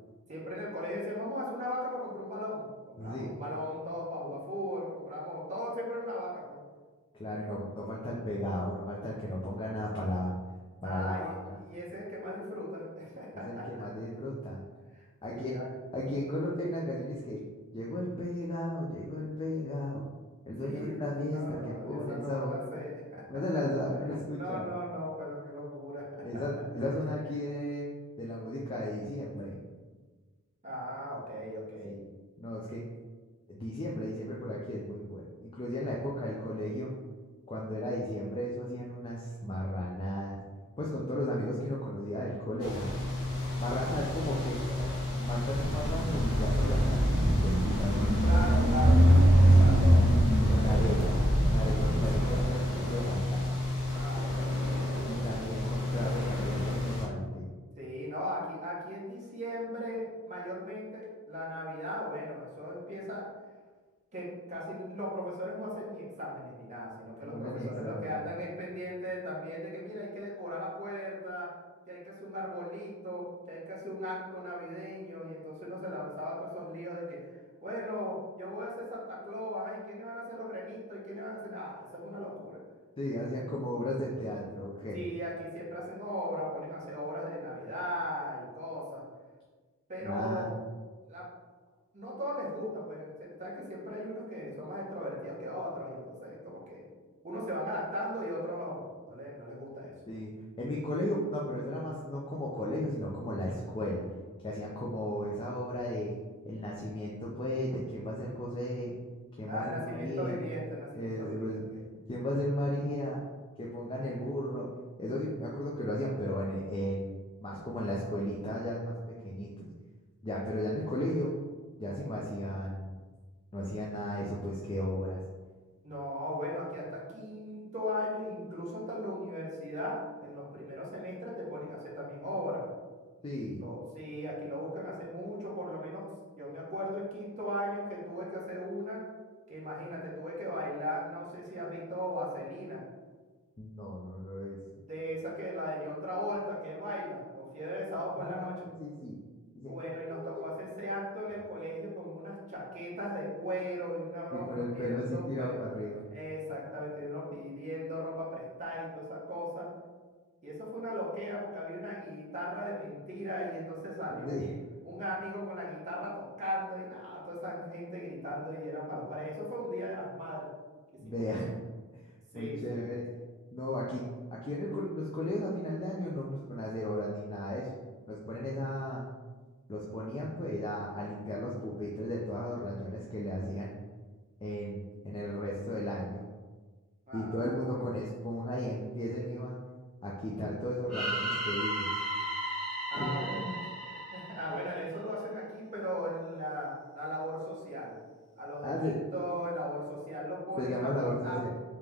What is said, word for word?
Siempre en el colegio decían, vamos a hacer una vaca para comprar un balón. Compramos un Sí, balón, todo para jugar fútbol, compramos todo siempre en una vaca, pues. claro, no, no falta el pegado, no falta el que no ponga nada para la, para la Ay, vaca. y ese es el que más disfruta. Es el que más disfruta. Aquí, en- aquí en Colombia hay una canción es que llegó el pegado, llegó el pegado, el dueño de una fiesta que No, esa pone no me la sabor. sé. No se la sabe, no la No, escucha. no, no, pero qué locura. Esas, esas son aquí de, de la música de diciembre. Ah, ok, ok. Sí. No, es que diciembre, diciembre por aquí es muy bueno. Incluso en la época del colegio, cuando era diciembre, eso hacían unas marranadas. Pues con todos los amigos que uno conocía del colegio. Marranadas como que mandan un marrano y ya no la Claro, claro, claro. con arena, con arena, con arena, con arena, y también con trago también infantil. Sí, no, aquí, aquí en diciembre, mayormente, la Navidad, bueno, eso empieza que casi los profesores no hacen ni exámenes ni nada, sino que los No ni profesores lo que exámenes. andan es pendientes también de que, mira, hay que decorar la puerta, que hay que hacer un arbolito, que hay que hacer un acto navideño, y entonces uno se lanzaba todos esos líos de que, bueno, yo voy a hacer Santa Claus, ajá, ¿y quiénes van a hacer los renitos? ¿Y quiénes van a hacer? Ah, eso es una locura. Sí, hacían como obras de teatro, ok. Sí, aquí siempre hacen obras, ponen a hacer obras de Navidad y cosas, pero Ah, la, no a todos les gusta, pues, se- sabes que siempre hay unos que son más extrovertidos que otros, y entonces como que unos se van adaptando y otros no, no les, no les gusta eso. sí, en mi colegio, no, pero eso era más no como colegio, sino como la escuela, que hacían como esa obra de el nacimiento, pues, de quién va a ser José, quién va a Ah, ser nacimiento María, viviente, nacimiento eh, pues, viviente. quién va a ser María, que pongan el burro. Eso sí, me acuerdo que lo hacían, pero en, en- más como en la escuelita, ya más pequeñitos. Ya, pero ya en el colegio, ya sí no hacían, no hacían nada de eso, pues, qué obras. No, bueno, aquí hasta quinto año, incluso hasta en la universidad, en los primeros semestres te ponen a hacer también obras. Sí, Lo, sí, aquí lo buscan hacer mucho, por lo menos yo me acuerdo en quinto año que tuve que hacer una, que imagínate, tuve que bailar, no sé si has visto Vaselina, no, no lo he visto. de esa que la de John Travolta, que él baila, o Fiebre de Sábado por la Ah, noche. sí, sí. Dice, Bueno, y nos tocó hacer ese acto en el colegio con unas chaquetas de cuero y una y broma, con uno el pelo así pidiendo, tirado pe- para arriba. exactamente, uno pidiendo ropa prestada y toda esa cosa. Y eso fue una loquera porque había una guitarra de mentira y entonces salió un, Sí, un amigo con la guitarra tocando y nada, toda esa gente gritando y era para las paredes. Eso fue un día de las madres que hicimos vea, eso. muy Sí, sí. chévere. No, aquí, aquí en el co- los colegios a final de año no nos ponen a hacer obras ni nada de eso. Nos ponen esa, los ponían pues a, a limpiar los pupitres de todas las rayones que le hacían en, en el resto del año. Y todo el mundo con Ah, esponja y empiecen iba a quitar todos esos rayones que vi. ah, bueno. Ah, bueno, eso lo hacen aquí, pero en la, la labor social. A los de Ah, se, quinto en labor social lo se ponen llama a, pin- labor a social.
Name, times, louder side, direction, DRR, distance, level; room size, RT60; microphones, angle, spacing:
voice 1, 0.3-6.6 10.8-11.3 11.6-13.8 14.9-15.7 20.6-23.6 24.4-26.2 30.6-31.9 43.6-44.1 48.2-51.3 53.9-54.4 55.0-55.8 57.7-63.3 64.1-71.5 71.9-82.6 84.9-89.0 89.9-90.5 91.1-91.3 91.9-96.9 97.2-99.9 109.5-111.8 125.8-132.6 133.6-136.0 136.4-139.0 139.5-142.8 144.9-148.5 149.7-155.6 156.1-159.7 160.4-164.4 164.8-170.5 171.0-171.4 172.3-172.8 187.1-187.9 192.9-193.6 193.8-197.9 198.4-201.4, equal, 35° right, -5 dB, 1.1 m, -38 dB
voice 2, 3.0-3.3 7.1-10.3 10.8-11.4 13.3-14.6 15.2-15.6 15.9-17.4 17.7-20.1 20.5-22.6 23.3-24.7 26.2-29.6 31.8-32.0 32.4-32.8 33.5-36.9 37.5-40.4 40.8-42.9 43.6-44.6 45.1-48.1 50.5-53.5 55.1-57.5 67.2-68.2 83.0-85.0 90.0-90.5 100.1-100.3 100.6-104.0 104.4-106.1 106.4-108.9 109.4-110.4 110.9-111.6 112.1-113.2 113.6-114.7 115.0-117.2 117.4-119.0 119.2-119.7 120.2-121.3 121.8-122.9 123.5-125.2 133.2-133.6 143.6-144.6 148.2-149.2 149.5-149.7 150.1-150.3 154.3-156.1 164.1-164.5 171.0-171.5 172.3-173.0 173.5-174.0 174.3-177.7 178.1-179.0 179.7-183.7 184.4-186.2 187.1-189.6 190.0-191.9 192.9-193.5 198.6-199.0 200.6-201.5, left 1 dB, 25° left, -3 dB, 0.4 m, -35 dB
sound 1, 42.6-57.1, left 1 dB, 75° left, 1.0 m, -33 dB
sound 2, 45.5-52.4, equal, 60° right, 0.8 m, -23 dB
sound 3, 190.9-195.0, right 1 dB, 5° left, 0.9 m, -34 dB
3.4 x 2.9 x 3.5 m, 1.4 s
head